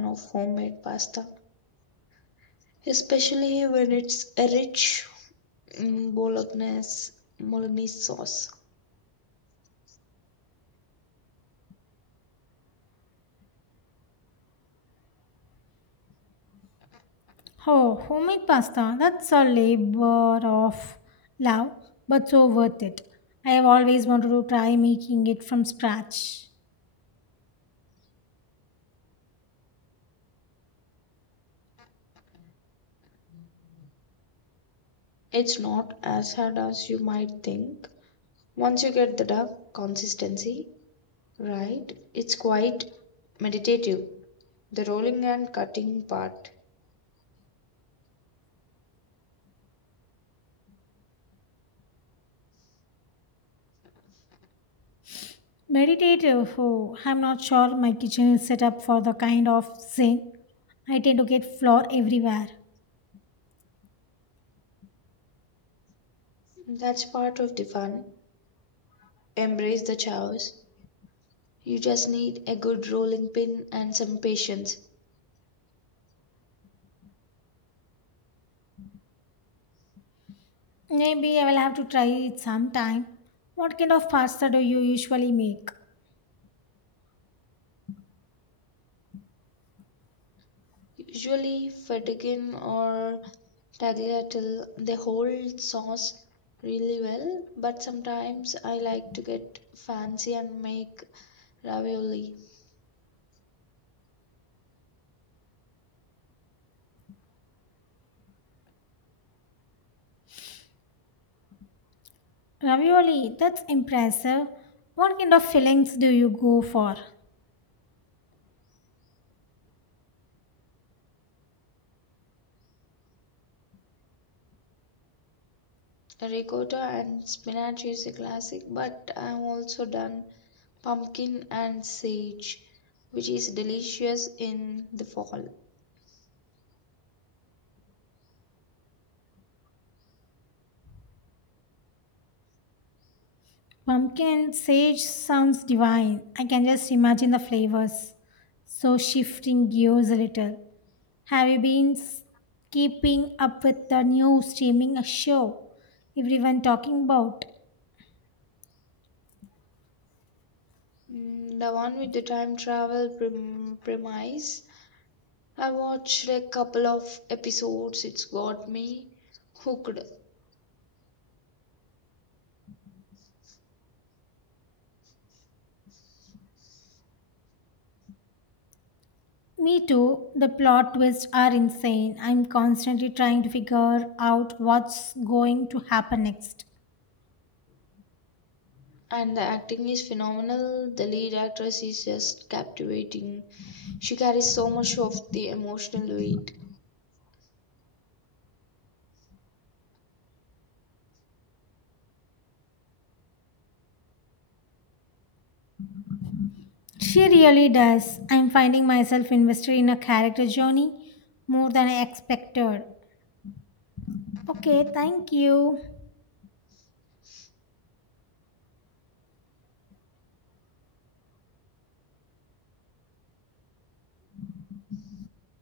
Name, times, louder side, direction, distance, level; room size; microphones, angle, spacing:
voice 1, 0.0-1.3 2.8-5.3 5.7-7.1 7.4-8.5 33.3-33.5 33.8-33.9 35.3-37.8 38.6-40.7 41.4-42.9 43.4-44.2 44.7-46.3 66.7-68.1 69.4-70.5 71.7-74.8 91.1-93.3 93.8-96.2 96.6-99.5 99.7-100.9 101.1-101.3 101.6-102.5 126.2-130.2 130.8-132.6 133.1-135.5 161.1-164.9 165.6-169.1 169.6-170.1 189.1-196.4 217.3-217.5, left 5 dB, 55° left, 1.1 m, -28 dB
voice 2, 17.6-20.9 21.4-21.7 22.1-22.9 23.4-26.4 55.1-55.3 55.7-60.3 60.9-62.5 78.8-78.9 80.9-83.1 83.6-85.6 99.1-99.2 110.3-110.6 112.6-114.5 115.0-117.1 143.9-148.0 148.8-150.6 151.3-152.1 152.7-155.5 156.2-157.4 179.6-186.4 193.9-194.0 194.6-195.4 196.3-196.4 205.8-206.5 207.0-210.9 211.5-212.8 213.4-213.5 214.1-215.8 224.4-225.3, left 5 dB, 30° left, 0.5 m, -22 dB
21.0 x 13.0 x 5.2 m
omnidirectional pair, 1.1 m